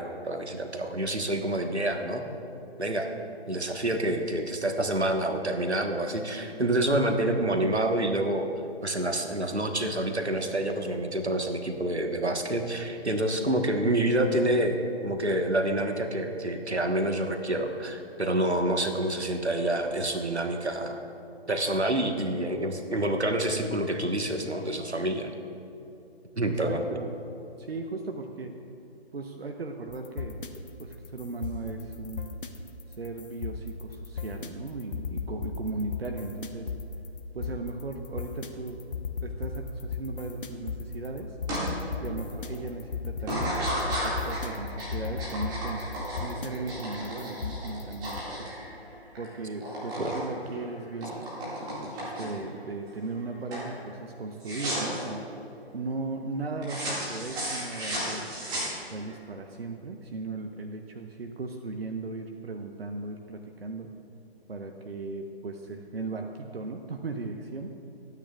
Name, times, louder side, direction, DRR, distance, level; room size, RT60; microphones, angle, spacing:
voice 1, 0.0-2.3 2.8-3.1 3.5-8.5 8.8-21.0 21.5-25.3 26.4-26.8 50.0-50.2, right 1 dB, 85° right, 5 dB, 1.2 m, -27 dB
voice 2, 26.5-27.1 27.6-28.5 29.1-30.4 30.8-32.2 32.9-36.7 37.3-38.8 39.2-41.4 42.0-45.8 46.2-48.5 49.2-51.2 51.8-55.2 55.7-58.3 58.9-63.9 64.5-67.7, right 3 dB, 65° right, 4 dB, 0.8 m, -37 dB
sound 1, 29.9-48.2, left 4 dB, 55° left, 0.9 m, -36 dB
sound 2, 41.5-41.7 42.1-42.5 43.2-49.3 49.5-50.2 50.5-52.5 53.0-53.3 53.5-53.7 54.4-55.0 56.6-59.1, right 1 dB, 10° right, 2.0 m, -34 dB
24.5 x 9.2 x 2.4 m, 2.8 s
figure-of-eight pair, 140°, 32 cm